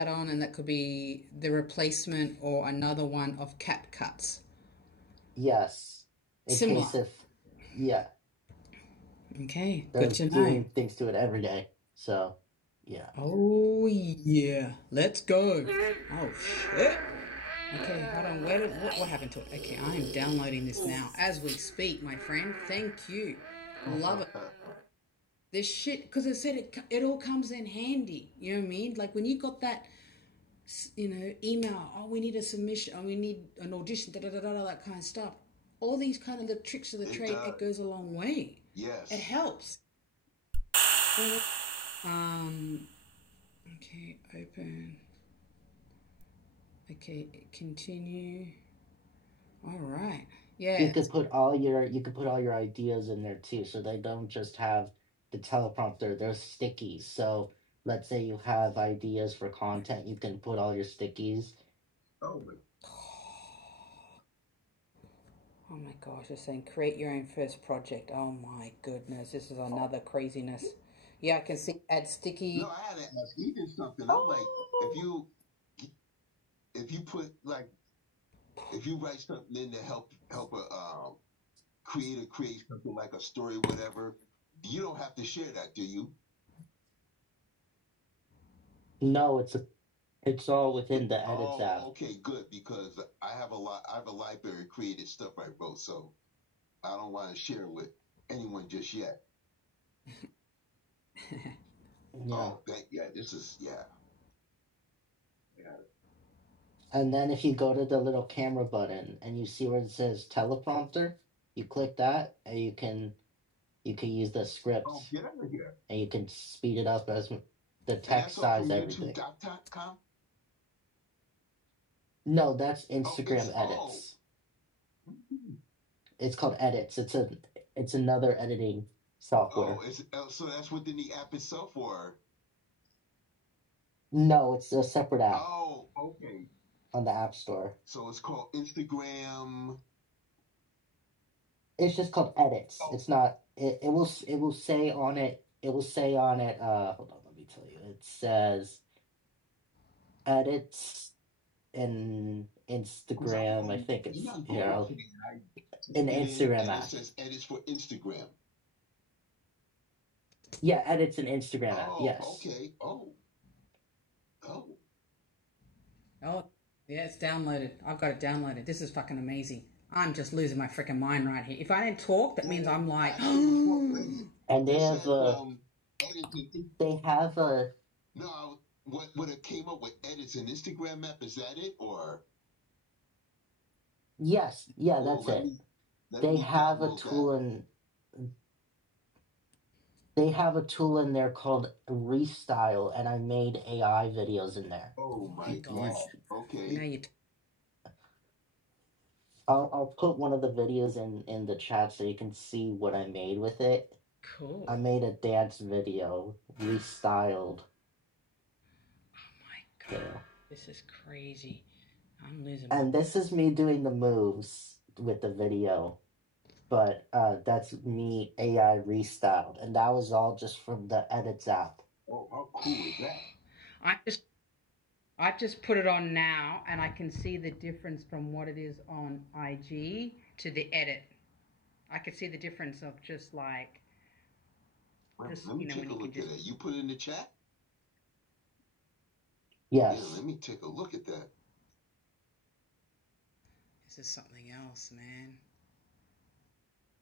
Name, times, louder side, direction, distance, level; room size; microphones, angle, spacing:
voice 1, 0.0-4.4 6.5-7.0 7.5-7.9 8.6-10.6 13.1-17.2 17.7-23.4 23.9-24.2 25.5-30.2 30.7-35.4 35.8-38.6 39.1-39.8 41.2-41.4 42.0-42.9 43.7-45.0 47.0-48.6 49.6-50.9 62.8-64.2 65.6-70.6 71.2-72.6 74.1-75.0 78.6-78.8 83.6-83.8 100.1-100.3 101.2-101.6 160.5-160.6 166.2-166.4 166.9-174.3 195.4-195.9 196.7-197.0 204.2-204.8 209.1-210.0 210.5-211.6 212.2-212.8 222.6-223.3 223.6-224.2 225.2-231.1 231.9-233.7 235.3-236.1 243.9-245.4, left 3 dB, 25° left, 0.5 m, -34 dB
voice 2, 5.4-6.0 6.5-7.0 7.7-8.1 9.9-11.6 12.0-12.3 12.9-13.1 50.8-54.9 55.3-57.4 57.9-61.5 89.0-89.6 90.2-91.8 102.1-102.5 106.9-111.1 111.6-113.1 113.8-115.1 115.9-117.4 117.9-119.1 122.3-124.1 126.2-127.3 127.8-128.8 129.2-129.8 134.1-135.4 136.9-137.7 141.8-143.3 143.6-145.3 145.6-148.8 150.3-151.1 151.7-154.1 154.5-154.8 155.9-156.9 160.6-162.4 174.5-175.3 176.8-177.7 184.2-185.4 186.2-187.6 188.2-188.3 190.2-194.9 195.5-195.9 199.5-203.8 204.7-206.3 206.6-207.6 209.9-210.2 212.7-215.9 216.7-221.7 239.7-240.2, equal, 10° right, 0.7 m, -30 dB
sound 1, 15.6-24.8, right 3 dB, 35° right, 0.8 m, -38 dB
voice 3, 23.9-24.5 37.0-37.7 38.8-39.3 62.2-62.6 69.7-69.8 70.6-70.7 72.5-74.4 74.8-75.2 75.8-75.9 76.7-77.7 78.7-80.0 80.3-81.1 81.8-84.1 84.6-86.1 91.3-96.1 96.8-97.9 98.3-99.2 102.3-104.0 105.5-105.8 114.8-115.7 118.1-120.0 123.0-124.0 125.1-125.6 129.5-132.1 135.3-136.5 137.9-139.8 142.8-143.0 153.2-155.5 155.9-158.3 161.7-163.1 164.4-164.8 172.4-174.2 174.7-175.6 176.0-176.7 178.1-178.6 178.9-182.2 185.0-185.6 186.1-187.2 195.0-196.8 222.1-223.2 235.2-237.3 239.9-241.3, left 4 dB, 40° left, 1.0 m, -39 dB
sound 2, 40.5-42.5, right 7 dB, 65° right, 0.6 m, -29 dB
sound 3, 206.6-207.5 209.8-210.8, left 2 dB, 85° left, 1.1 m, -50 dB
3.2 x 2.5 x 2.8 m
wide cardioid pair, 65°, 43 cm